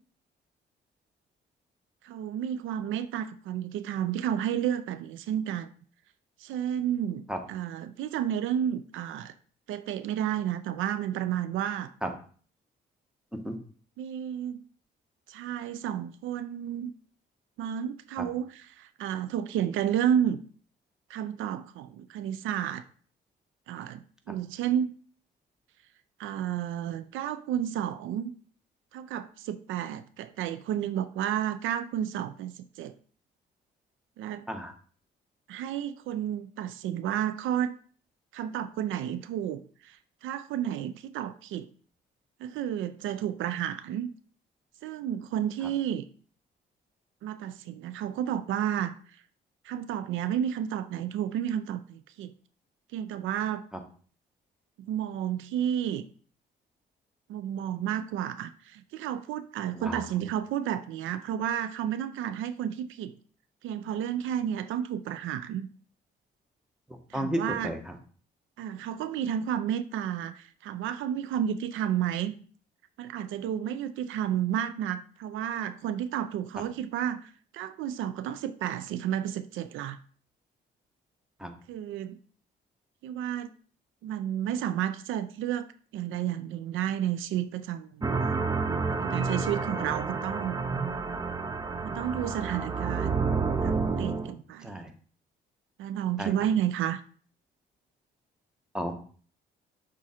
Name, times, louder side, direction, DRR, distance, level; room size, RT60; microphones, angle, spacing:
voice 1, 2.0-5.7 6.4-9.3 9.7-11.9 14.0-14.7 15.3-16.9 17.6-20.4 21.1-22.8 23.7-25.0 26.2-28.3 28.9-32.9 34.2-34.4 35.5-37.8 38.3-41.7 42.4-44.1 44.8-46.1 47.2-49.0 49.6-52.3 52.9-53.7 54.8-56.0 57.3-63.1 63.6-65.7 67.1-67.7 68.6-72.3 73.0-80.0 81.7-82.2 83.0-83.5 84.0-85.7 85.9-88.6 89.0-90.6 91.8-93.3 93.6-94.8 95.8-97.0, right 10 dB, 85° right, 13 dB, 0.5 m, -31 dB
voice 2, 67.1-67.8 81.4-81.5 94.6-94.9 96.2-96.3 98.7-98.9, equal, 5° right, 4 dB, 1.1 m, -32 dB
sound 1, 88.0-94.3, right 4 dB, 20° right, 0.6 m, -29 dB
6.1 x 3.7 x 4.2 m, 0.43 s
cardioid pair, 90°, 20 cm